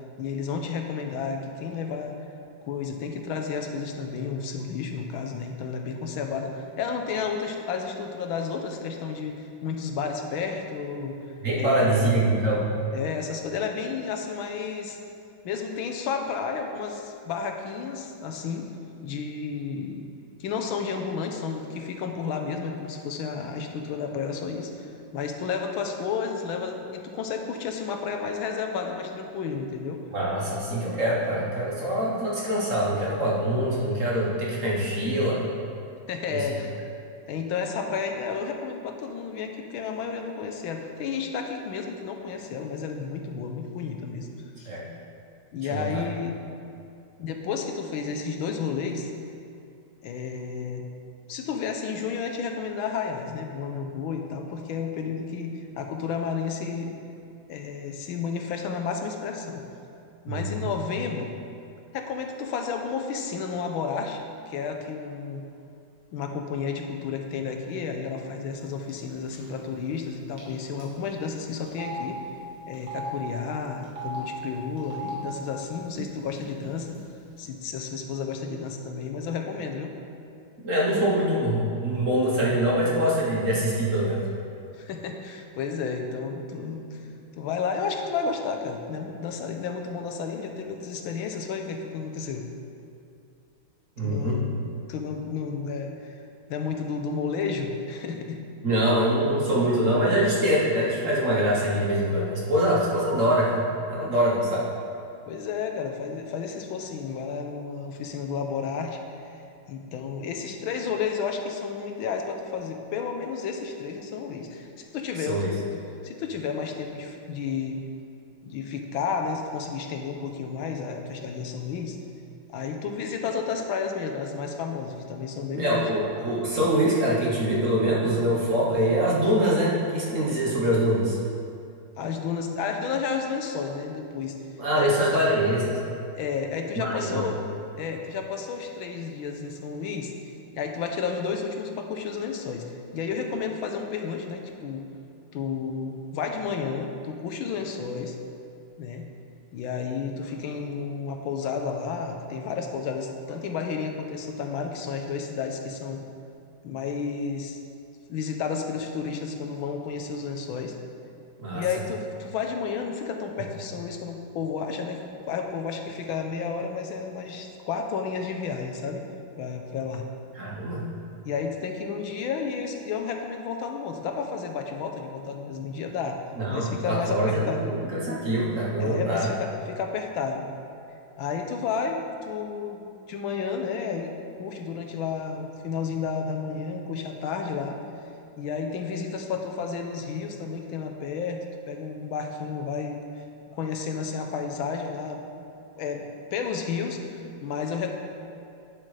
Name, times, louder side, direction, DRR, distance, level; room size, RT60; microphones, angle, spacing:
voice 1, 0.2-2.2 2.6-11.2 11.6-12.2 12.9-15.0 15.4-18.7 19.0-20.0 20.4-30.0 36.1-36.8 37.3-44.3 44.6-44.7 45.5-46.4 47.2-49.1 50.0-50.9 51.3-56.9 57.5-59.6 60.2-61.4 61.9-65.4 66.1-72.2 72.7-77.0 77.4-79.9 84.7-87.0 87.4-92.5 94.0-96.1 96.5-98.4 105.3-109.0 109.3-109.4 109.7-115.5 116.0-117.8 118.4-122.0 122.5-125.9 132.0-134.4 134.7-135.3 136.1-137.4 137.8-140.1 140.5-144.9 145.3-148.2 148.8-149.1 149.5-156.0 156.6-157.6 158.1-160.8 161.5-169.0 169.4-170.1 171.2-176.2 176.5-177.6 178.8-180.5 181.2-184.1 184.4-187.8 188.4-193.2 193.5-195.2 195.8-196.0 196.3-197.9, left 6 dB, 85° left, 4 dB, 1.5 m, -31 dB
voice 2, 11.4-12.7 30.1-35.4 36.3-36.4 44.7-44.8 45.7-46.0 60.3-60.7 80.6-84.2 94.0-94.4 98.6-103.6 103.9-104.6 115.3-115.5 125.5-131.2 134.6-135.6 136.7-137.3 161.4-161.6 170.3-170.8 176.4-179.3, right 1 dB, 45° right, -5 dB, 1.3 m, -24 dB
Telephone, 68.9-69.1 69.3-69.5 70.4-70.5 70.8-70.9 71.7-72.0 72.7-73.1 73.8-74.2 74.8-75.1 75.9-76.0 76.3-77.0, right 3 dB, 80° right, 2.5 m, -37 dB
10.0 x 7.4 x 3.3 m, 2.6 s
omnidirectional pair, 2.2 m